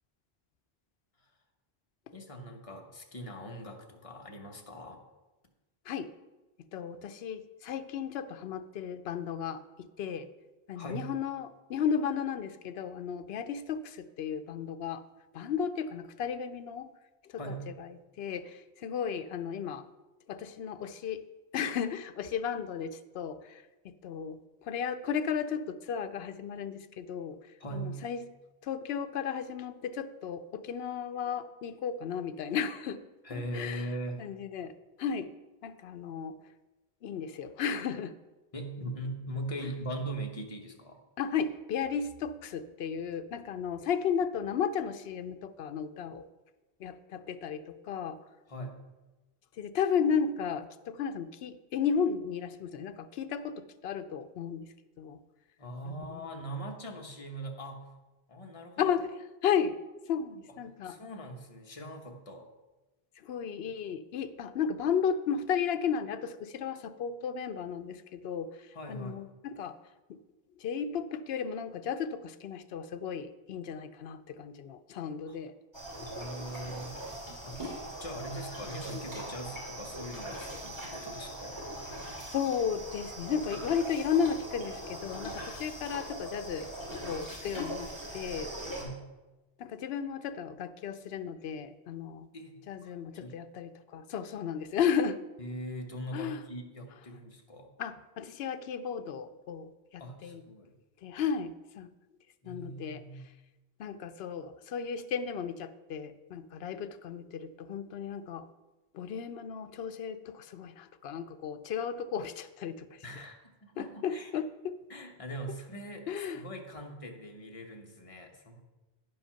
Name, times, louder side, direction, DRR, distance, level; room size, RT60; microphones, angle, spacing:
voice 1, 2.1-5.0 10.7-11.2 17.4-17.8 27.6-28.0 33.2-34.2 38.5-41.0 48.5-48.8 55.6-57.9 58.3-59.0 60.5-60.6 60.8-62.5 68.7-69.2 75.3-75.4 76.0-77.0 77.4-77.7 78.0-81.7 87.0-87.2 88.7-89.1 92.3-93.3 95.4-97.7 100.0-100.7 102.4-103.2 113.0-114.3 114.9-118.6, right 1 dB, 35° left, 2 dB, 1.2 m, -41 dB
voice 2, 6.7-10.3 10.7-15.0 15.3-16.9 17.3-19.9 20.3-21.2 21.5-27.4 27.7-28.2 28.6-33.0 33.3-33.9 34.2-34.7 35.0-35.3 35.6-36.3 37.0-38.1 41.2-46.3 46.8-48.2 49.6-55.2 55.9-56.3 58.8-59.1 59.4-59.8 60.0-61.0 63.2-69.8 70.1-70.2 70.6-75.5 82.3-88.5 89.6-92.3 92.7-95.2 96.1-96.4 97.8-100.4 101.0-101.9 102.4-103.0 103.8-108.5 108.9-113.0 113.8-114.7 116.1-116.4, left 7 dB, 75° left, 10 dB, 0.8 m, -34 dB
sound 1, 75.7-88.8, right 1 dB, 25° right, 2.8 m, -41 dB
10.5 x 5.4 x 5.7 m, 1.1 s
omnidirectional pair, 1.0 m